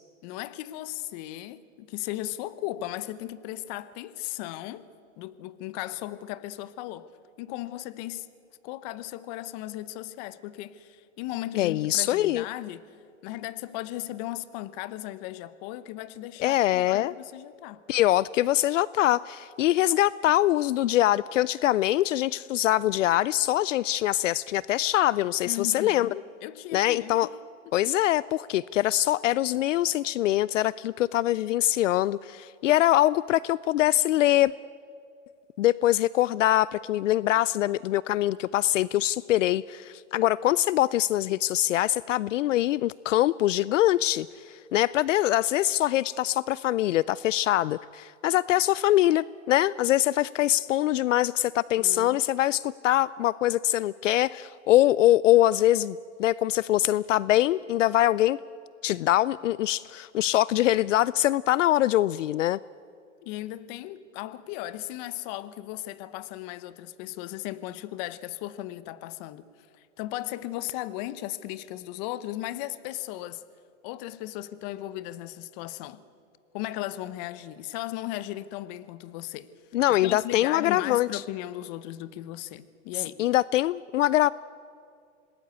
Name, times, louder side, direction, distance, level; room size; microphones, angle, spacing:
voice 1, 0.2-4.8 5.2-7.1 7.4-8.3 8.6-12.8 13.2-17.8 25.5-27.3 51.8-52.2 63.2-69.5 69.8-73.4 73.8-76.0 76.5-79.5 79.9-83.2, left 15 dB, 35° left, 0.9 m, -36 dB
voice 2, 11.6-12.4 16.4-17.1 17.9-26.1 26.7-27.3 27.7-34.5 35.6-58.4 58.8-62.6 79.7-81.2 82.9-84.3, left 14 dB, 70° left, 0.5 m, -23 dB
26.5 x 19.0 x 8.2 m
hypercardioid pair, 140°, 38 cm